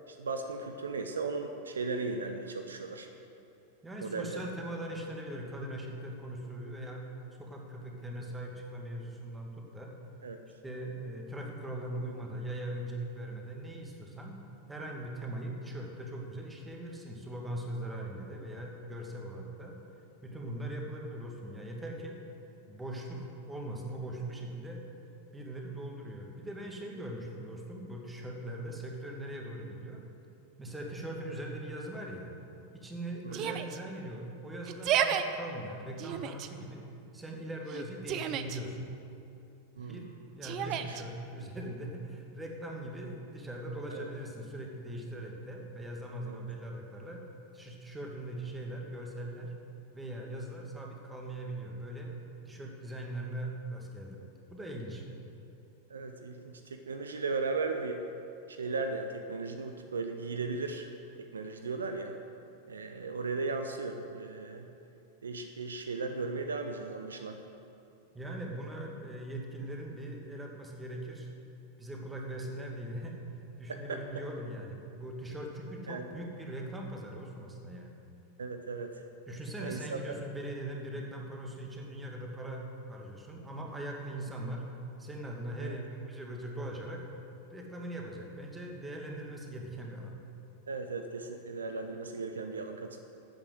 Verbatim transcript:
İşte baskın kültürü neyse onun şeyleri ilerlemeye çalışıyorlar. Yani sosyal temalar işlenebilir. Kadına şiddet konusu veya sokak köpeklerine sahip çıkma mevzusundan tut da evet. işte e, trafik kurallarına uymada, yaya öncelik vermede neyi istiyorsan herhangi bir temayı tişörtte çok güzel işleyebilirsin. Slogan sözler halinde de veya görsel olarak da. Bütün bunlar yapılabilir dostum. Ya yeter ki boşluk olmasın. O boşluk bir şekilde birileri dolduruyor. Bir de ben şey görmüştüm dostum. Bu tişörtlerde sektör nereye doğru gidiyor? Mesela tişörtün üzerinde bir yazı var ya. İçinde dizayn ediyor. O yazılar kalmıyor. Reklam gibi. Sen ileride o yazıyı değiştiriyorsun. Bir, yani bir tişört üzerinde reklam gibi dışarıda dolaşabilirsin sürekli değiştirerek de veya zaman zaman belli aralıklarla tişörtündeki şeyler, görseller veya yazılar sabit kalmayabiliyor. Böyle tişört dizaynlarına rast geldim. Bu da ilginç. Evet, ilginç. Teknolojiyle beraber bir şeyler de, teknolojinin bu tip böyle giyilebilir teknoloji diyorlar ya, e, oraya da yansıyor. E, değişik değişik şeyler görmeye devam edeceğiz anlaşılan. Yani buna e, yetkililerin bir el atması gerekir. Bize kulak versinler diye düşünüyorum yani. Bu tişört çünkü çok büyük bir reklam pazarı olsun aslında yani. Evet, evet. Düşünsene sen gidiyorsun belediyeden bir reklam panosu için dünya kadar para harcıyorsun ama ayaklı insanlar senin adına her yerin vıcır vıcır dolaşarak reklamını yapacak. Bence değerlendirilmesi gereken bir alan. Evet, evet, kesinlikle değerlendirilmesi gereken bir alan.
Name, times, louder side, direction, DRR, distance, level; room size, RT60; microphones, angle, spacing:
voice 1, 0.1-3.1 4.0-4.4 10.2-10.4 33.2-33.5 39.8-40.1 40.9-41.0 43.9-44.1 46.3-46.4 55.9-58.0 58.5-60.9 61.2-62.1 62.7-64.7 65.2-67.4 73.7-74.0 75.9-76.1 78.4-78.9 79.6-80.0 85.6-85.8 90.7-93.0, right 3 dB, 70° right, 6 dB, 0.8 m, -36 dB
voice 2, 3.8-7.0 7.4-9.9 10.6-14.3 14.7-19.7 20.2-22.2 22.7-24.8 25.3-30.0 30.6-32.3 32.7-36.9 37.1-38.9 39.8-40.0 40.3-47.2 47.5-49.5 49.9-52.1 52.4-54.2 54.5-55.0 68.1-71.3 71.8-73.2 73.6-77.9 79.3-82.6 82.9-84.6 85.0-87.0 87.5-90.1, right 1 dB, 10° right, 0 dB, 2.4 m, -40 dB
Yell, 33.3-33.8 34.7-35.2 36.0-36.5 37.7-38.6 40.4-41.0, right 9 dB, 35° right, 0.8 m, -31 dB
13.0 x 9.1 x 7.9 m, 2.7 s
figure-of-eight pair, 90°, 0 cm